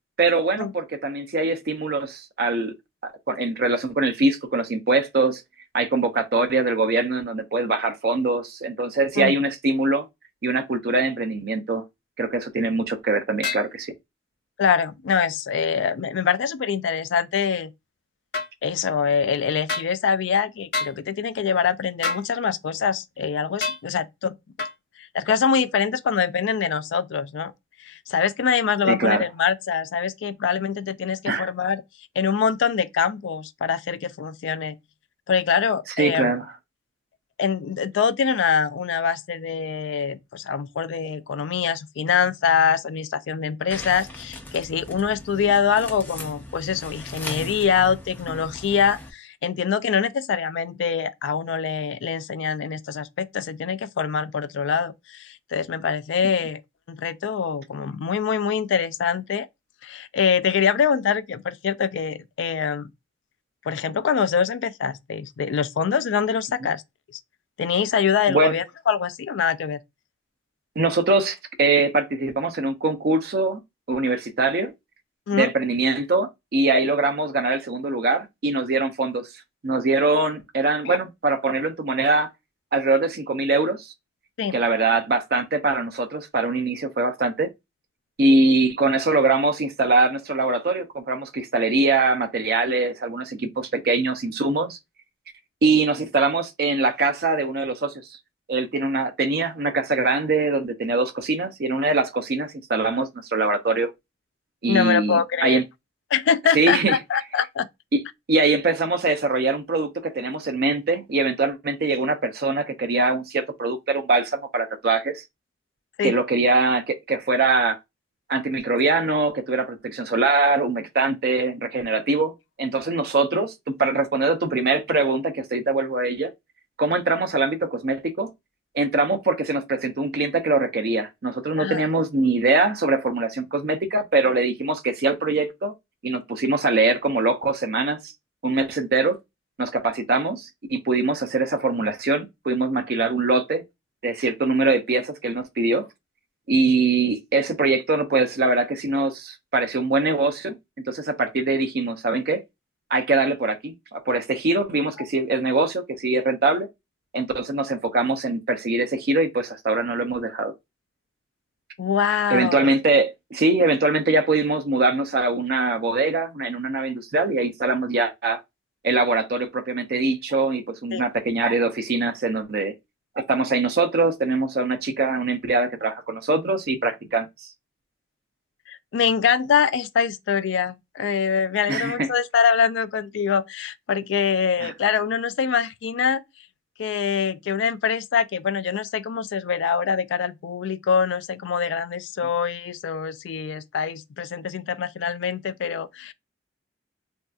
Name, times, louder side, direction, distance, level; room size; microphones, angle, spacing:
voice 1, 0.2-2.7 3.0-5.4 5.7-10.1 10.4-11.8 12.2-13.9 28.8-29.3 31.3-31.5 36.0-36.4 68.3-68.5 70.8-73.6 73.9-74.7 75.3-79.3 79.6-82.3 82.7-83.9 84.5-87.5 88.2-94.8 95.6-97.9 98.5-103.9 104.6-105.6 106.5-107.0 107.9-108.0 108.3-115.2 116.0-117.8 118.3-123.5 123.8-126.3 126.8-128.3 128.7-135.7 136.0-138.1 138.4-139.2 139.6-143.6 144.0-145.9 146.5-150.6 150.9-152.4 152.9-156.7 157.1-160.5 162.3-168.4 168.8-172.7 173.3-177.3 181.7-182.1 184.6-184.7, right 3 dB, 55° right, 0.5 m, -22 dB
sound 1, 13.4-13.7 18.3-18.5 19.7-19.9 20.7-21.0 22.0-22.3 23.6-23.8 24.6-24.8, left 4 dB, 65° left, 1.0 m, -27 dB
voice 2, 14.6-17.7 18.6-24.3 25.1-27.5 27.8-31.8 32.2-34.7 35.3-36.3 37.4-56.6 56.9-59.5 59.8-62.9 63.7-66.8 67.6-69.8 75.3-75.5 80.9-81.0 84.4-84.6 104.7-105.6 106.1-107.7 116.0-116.1 131.6-131.8 161.8-162.7 170.9-171.1 178.7-186.2 186.8-196.1, left 7 dB, 85° left, 0.3 m, -24 dB
sound 2, 43.7-49.1, left 1 dB, 10° left, 0.4 m, -38 dB
3.2 x 2.7 x 2.3 m
head